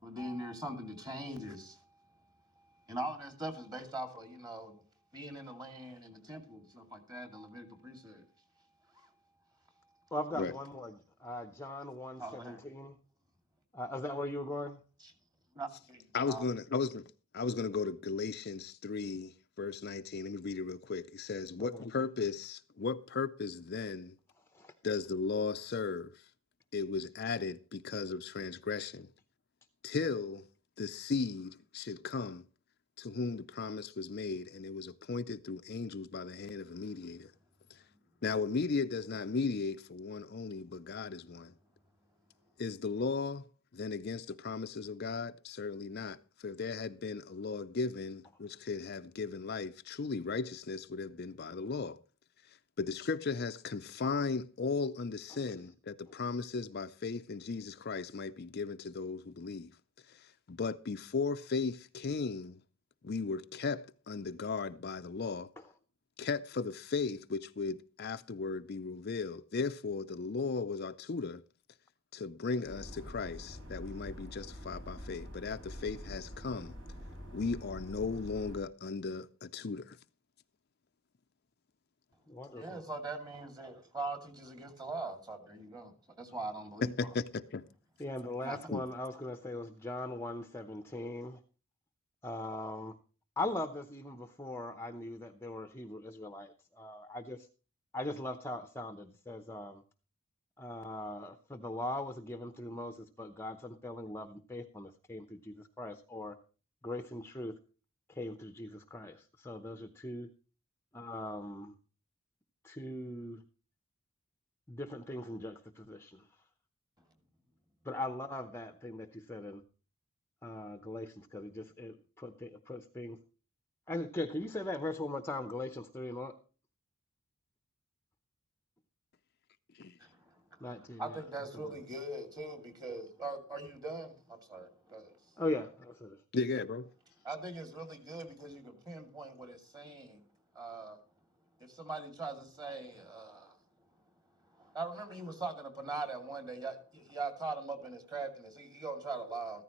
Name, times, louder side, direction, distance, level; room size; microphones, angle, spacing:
voice 1, 0.0-1.8 2.9-4.8 5.1-8.2 9.0-9.1 10.3-10.5 12.2-12.6 15.5-16.4 82.5-86.9 88.4-88.6 130.0-130.1 131.0-135.1 137.2-140.2 140.5-141.0 141.6-143.6 144.6-149.6, right 2 dB, 20° right, 2.4 m, -42 dB
voice 2, 10.1-10.9 11.2-12.9 13.7-14.8 21.6-21.8 24.5-24.7 65.6-65.7 82.3-82.8 88.0-91.4 92.2-93.0 93.4-97.5 97.9-99.8 100.6-106.4 106.8-107.6 108.1-110.3 110.9-111.7 112.6-113.4 114.7-116.3 117.8-119.6 120.4-123.2 123.9-126.3 130.6-131.2 131.7-131.8 135.4-136.2, left 1 dB, 10° left, 0.8 m, -40 dB
voice 3, 16.1-24.2 24.8-26.3 26.7-29.1 29.8-30.5 30.8-32.4 33.0-37.3 37.7-37.8 38.2-41.5 42.6-43.5 43.7-52.0 52.5-59.7 60.1-62.6 63.0-65.5 66.2-71.4 72.1-76.7 77.3-80.0 86.8-87.7 88.7-88.8 129.7-130.0 136.3-136.9, left 4 dB, 45° left, 0.5 m, -36 dB
sound 1, 72.6-78.6, equal, 60° right, 4.3 m, -46 dB
14.5 x 14.0 x 3.0 m
head